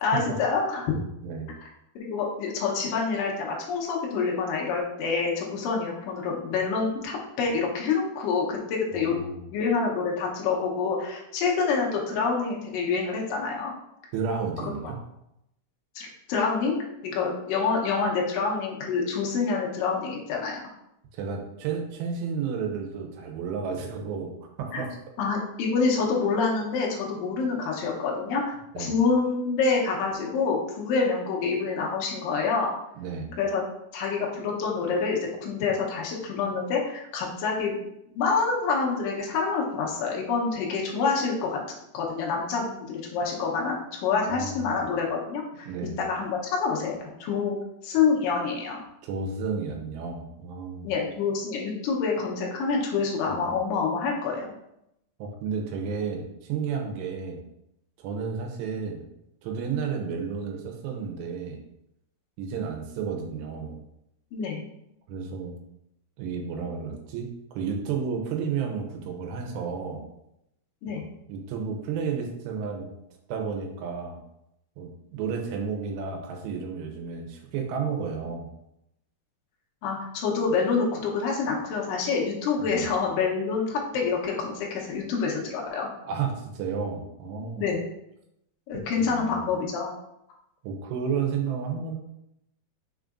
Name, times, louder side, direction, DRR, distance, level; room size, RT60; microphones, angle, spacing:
voice 1, 0.0-0.9 2.0-9.2 9.5-13.7 16.0-20.6 24.7-24.8 25.2-32.7 33.4-33.6 33.9-37.8 38.2-45.7 46.1-47.6 47.8-48.8 50.8-54.5 64.3-64.6 70.8-71.0 79.8-85.9 87.6-87.8 88.7-89.9, left 5 dB, 80° left, -2 dB, 1.9 m, -27 dB
voice 2, 8.9-9.5 14.1-15.0 21.1-24.3 24.6-24.9 28.7-28.9 33.0-33.3 44.3-44.8 45.7-46.0 49.0-50.9 53.3-53.5 55.2-57.4 58.0-59.0 59.4-61.6 62.4-63.8 65.1-65.6 66.2-70.0 70.9-71.0 71.3-72.9 73.3-74.2 74.8-78.5 82.6-82.8 86.0-87.7 89.0-89.4 90.6-92.0, right 6 dB, 90° right, 2 dB, 2.8 m, -32 dB
6.0 x 3.7 x 2.4 m, 0.82 s
omnidirectional pair, 4.9 m